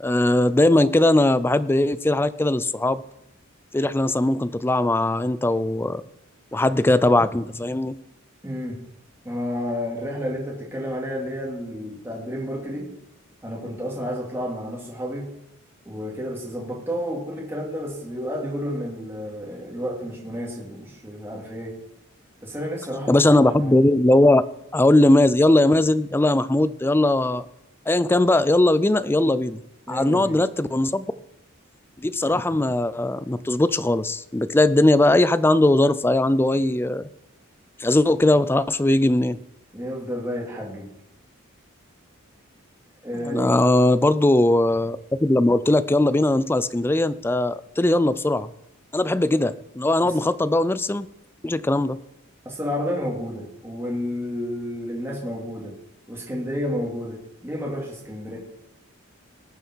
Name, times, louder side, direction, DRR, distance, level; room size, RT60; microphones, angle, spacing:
voice 1, 0.0-3.0 3.7-6.0 6.5-8.0 23.1-24.4 24.7-27.5 27.9-29.6 29.9-31.1 32.0-37.1 37.8-39.4 43.1-48.5 48.9-51.1 51.4-52.0, left 1 dB, 10° left, 16 dB, 0.3 m, -19 dB
voice 2, 8.4-8.8 9.2-12.9 13.4-15.3 15.8-21.7 22.4-23.7 29.9-30.4 39.7-40.9 43.0-43.6 50.0-50.2 52.4-55.7 56.1-58.4, equal, 10° right, -3 dB, 2.5 m, -31 dB
19.0 x 7.2 x 4.6 m, 0.81 s
head